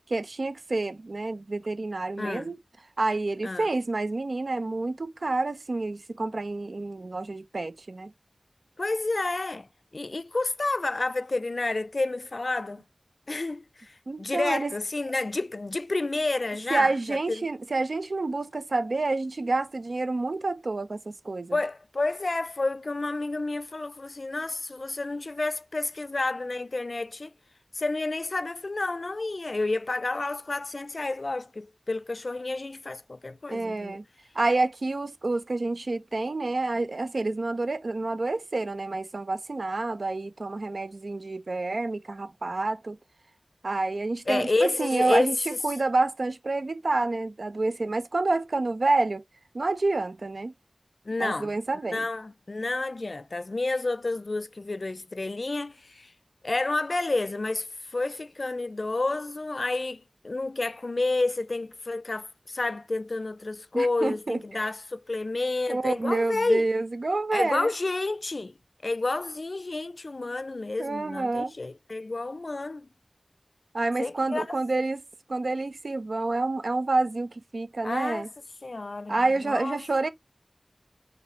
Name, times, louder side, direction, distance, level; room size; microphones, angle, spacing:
voice 1, 0.1-2.6 3.0-8.1 14.1-14.7 16.7-21.6 33.5-34.0 34.3-43.0 43.6-49.2 49.5-50.5 51.2-52.1 63.7-64.7 65.7-67.7 70.8-71.5 73.7-75.0 75.3-78.3 79.1-80.1, right 2 dB, 90° right, 0.5 m, -28 dB
voice 2, 2.2-2.5 3.4-3.7 8.8-9.7 9.9-12.8 13.3-17.5 21.5-27.3 27.8-34.0 44.3-45.3 51.1-51.5 51.9-56.1 56.4-66.7 67.3-68.5 68.8-72.9 74.0-74.5 77.8-78.3 78.6-79.2 79.4-79.8, left 2 dB, 75° left, 0.4 m, -30 dB
4.1 x 3.2 x 4.0 m
wide cardioid pair, 45°, 0 cm